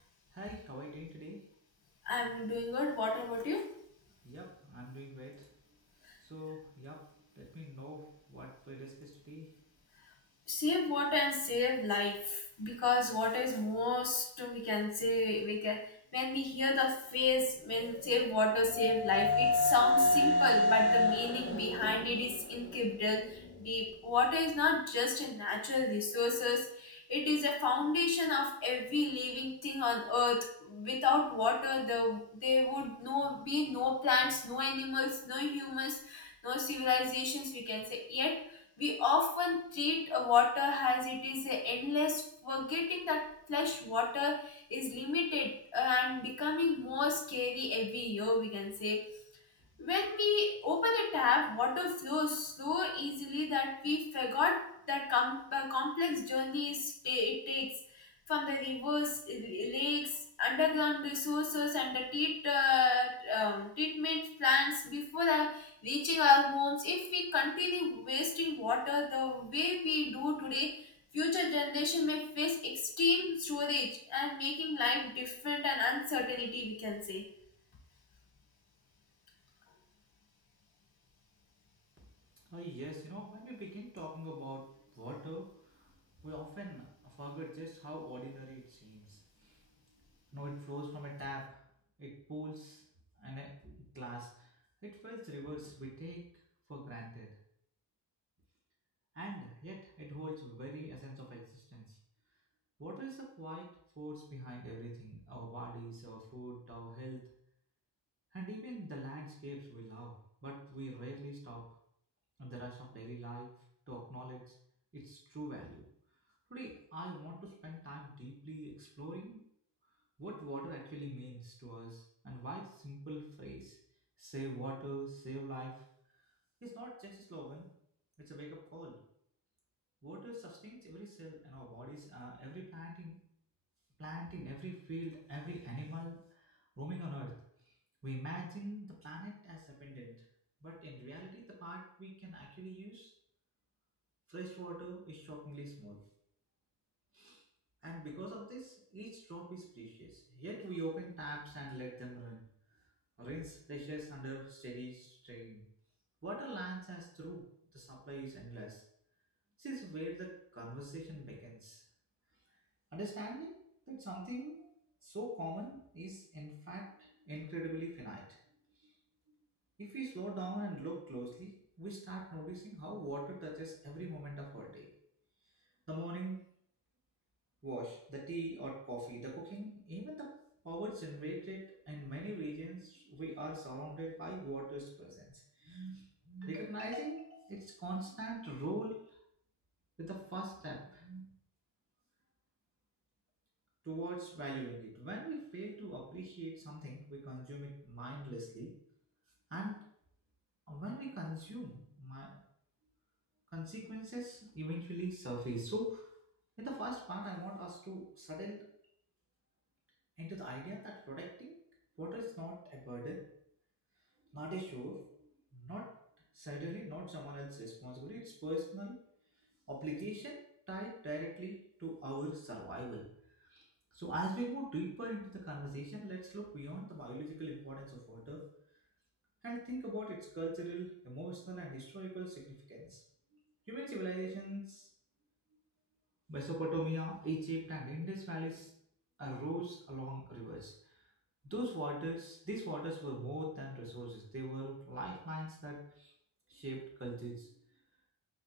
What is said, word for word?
Hi, how are you doing today? I'm doing good. What about you? Yep, I'm doing great. So, yep, let me know what we discussed today. Save water and save life because water is most we can say we can when we hear the phrase when save water save life it sounds simple but the meaning behind it is incredible deep. Water is not just a natural resources, it is a foundation of every living thing on earth. Without water the, there would no be no plants, no animals, no humans, no civilizations we can say. Yet we often treat uh, water as it is uh, endless, forgetting that fresh water is limited and becoming more scary every year, we can say. When we open a tap, water flows so easily that we forgot that com- uh, complex journey is ta- it takes from the rivers, lakes, underground resources, and the treat, uh, um, treatment plants before uh, reaching our homes. If we continue wasting water the way we do today, future generation may face extreme storage and making life different and uncertainty. We can say. Oh, yes, you know, when we begin talking about water, we often forget just how ordinary it seems. No, it flows from a tap, it pools and a glass. It fills rivers we take for granted. And yet, it holds very essence of existence. Water is a quiet force behind everything our bodies, our food, our health, and even the landscapes we love, but we rarely stop in the rush of daily life to acknowledge its true value. Today, I want to spend time deeply exploring what water actually means to us and why the simple phrase, save water, save life, is not just a slogan, it's a wake up call. Water sustains every cell in our bodies, uh, every plant in, plant in every field, every animal roaming on earth. We imagine the planet as abundant, but in reality, the part we can actually use, fresh water, is shockingly small. And because of this, each drop is precious. Yet we open taps and let them run. Rinse dishes under steady strain. Water lands as through the supply is endless. This is where the conversation begins. Understanding that something so common is in fact incredibly finite. If we slow down and look closely, we start noticing how water touches every moment of our day. The morning wash, the tea or coffee, the cooking, even the power generated in many regions, we are surrounded by water's presence. Recognizing its constant role is the first step towards valuing it. When we fail to appreciate something, we consume it mindlessly, and when we consume, mi- consequences eventually surface. So, in the first part, I want us to settle into the idea that protecting water is not a burden, not a show, not certainly not someone else's responsibility. It's personal obligation tied directly to our survival. So, as we move deeper into the conversation, let's look beyond the biological importance of water and think about its cultural, emotional, and historical significance. Human civilizations, Mesopotamia, Egypt, and Indus valleys arose along rivers. Those waters, these waters were more than resources; they were lifelines that shaped cultures.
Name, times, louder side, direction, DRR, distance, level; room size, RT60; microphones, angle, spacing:
voice 1, 0.3-1.4 4.2-5.5 6.2-9.5 82.5-85.8 86.2-89.5 90.3-91.6 92.0-92.8 93.2-94.5 94.8-96.2 96.7-97.3 99.1-102.0 102.8-103.7 104.0-107.2 108.3-110.1 110.4-111.6 112.4-113.5 113.9-114.4 114.9-115.8 116.5-119.4 120.2-123.8 124.2-125.7 126.6-127.7 128.2-129.0 130.0-133.2 134.0-136.4 136.8-137.3 138.0-140.2 140.6-143.1 144.3-146.0 147.1-147.4 147.8-152.4 153.2-155.6 156.2-157.4 157.7-158.8 159.6-161.8 162.9-163.6 163.9-164.7 165.0-168.4 169.8-174.9 175.9-176.4 177.6-180.3 180.6-189.0 190.0-191.3 193.8-198.7 199.5-199.8 200.7-202.4 203.5-206.1 206.6-208.6 210.2-211.6 212.0-213.3 214.3-215.9 216.3-219.0 219.7-220.4 220.7-223.1 223.5-228.4 229.4-233.0 233.7-234.9 236.3-238.7 239.2-240.7 241.4-246.1 246.5-247.5, right 1 dB, 30° right, -2 dB, 1.3 m, -44 dB
voice 2, 2.1-3.7 6.1-6.2 10.5-43.2 43.5-49.0 49.8-54.6 54.9-57.7 57.9-60.1 60.4-77.2, left 4 dB, 55° left, 1 dB, 1.0 m, -32 dB
sound 1, 17.8-23.7, left 2 dB, 25° left, 1.4 m, -30 dB
5.7 x 2.6 x 2.3 m, 0.69 s
cardioid pair, 55°, 45 cm